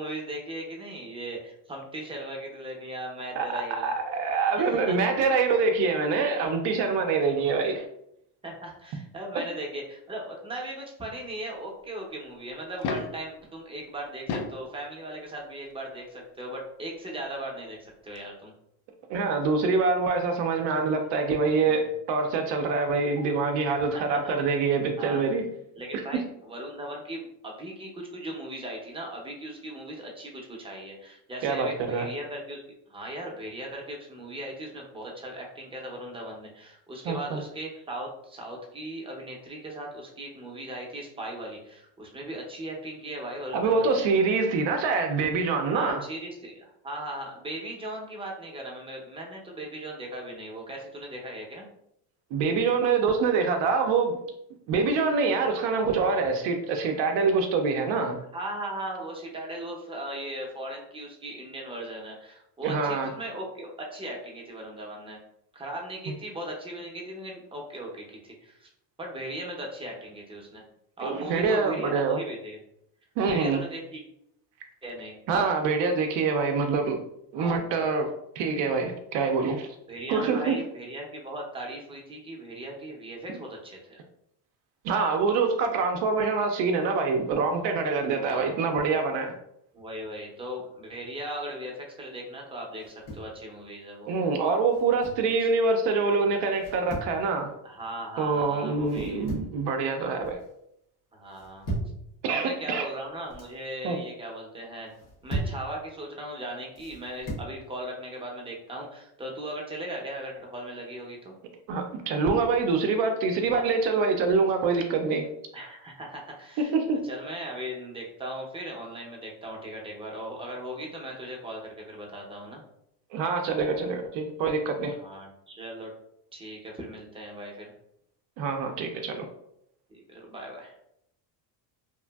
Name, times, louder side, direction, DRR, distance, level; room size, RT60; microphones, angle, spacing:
voice 1, 0.0-3.9 4.5-5.4 8.4-18.5 21.6-21.9 23.7-24.4 25.0-25.2 25.8-44.1 45.7-51.7 58.3-65.2 65.5-68.7 69.0-70.6 71.0-72.6 73.3-74.0 74.8-75.2 77.3-77.8 79.9-84.0 88.2-88.5 89.7-94.1 97.6-99.3 101.1-101.7 102.3-104.9 105.2-111.3 115.5-116.7 117.0-122.6 125.0-125.9 126.3-127.7 129.9-130.7, right 1 dB, 10° right, -1 dB, 0.6 m, -38 dB
voice 2, 3.3-7.8 9.3-9.4 19.1-25.4 26.1-26.2 31.4-32.1 37.1-37.4 43.5-46.0 52.3-54.2 54.7-58.2 62.6-63.1 71.0-72.2 73.2-73.6 75.3-77.0 77.3-78.1 78.4-79.7 80.1-80.6 84.8-89.3 94.1-97.5 98.2-100.4 102.2-102.8 103.8-104.0 111.7-115.2 116.6-117.0 123.1-124.9 128.4-129.3, right 4 dB, 60° right, 4 dB, 0.5 m, -25 dB
sound 1, 12.6-13.2 14.1-14.7 16.0-16.1 17.9-18.0 18.2-18.3, left 4 dB, 55° left, 0.5 m, -32 dB
sound 2, 92.8-93.3 94.7-95.3 96.6-97.2 98.9-99.6 100.0-100.5 101.3-102.0 103.0-103.6 104.9-105.6 106.8-107.5, right 2 dB, 80° left, 1.2 m, -36 dB
3.0 x 2.4 x 2.2 m, 0.77 s
supercardioid pair, 105°, 49 cm